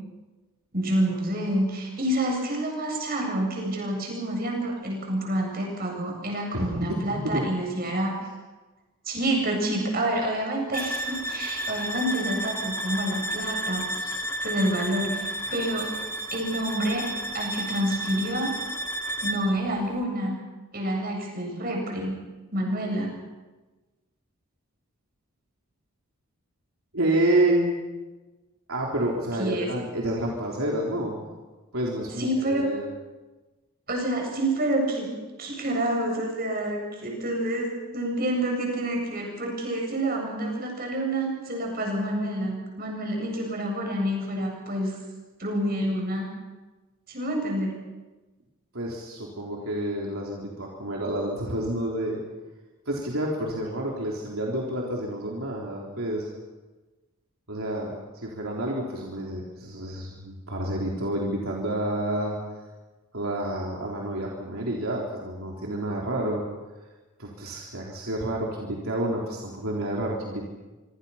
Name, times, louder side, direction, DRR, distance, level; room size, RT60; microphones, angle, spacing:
voice 1, 0.7-8.1 9.0-14.1 14.4-15.9 16.3-17.1 17.3-18.5 19.2-20.4 20.7-22.2 22.5-23.2 29.4-29.7 32.2-32.7 33.9-35.1 35.4-45.0 45.4-46.3 47.1-47.7, right 1 dB, 45° right, 1 dB, 8.0 m, -28 dB
voice 2, 6.5-7.5 26.9-27.8 28.7-31.2 31.7-32.8 48.7-52.2 52.9-56.3 57.5-62.4 63.1-66.4 67.2-70.5, right 1 dB, 70° right, -2 dB, 3.7 m, -29 dB
sound 1, 10.7-19.5, right 1 dB, 10° left, 2.1 m, -32 dB
26.0 x 25.5 x 5.8 m, 1.2 s
head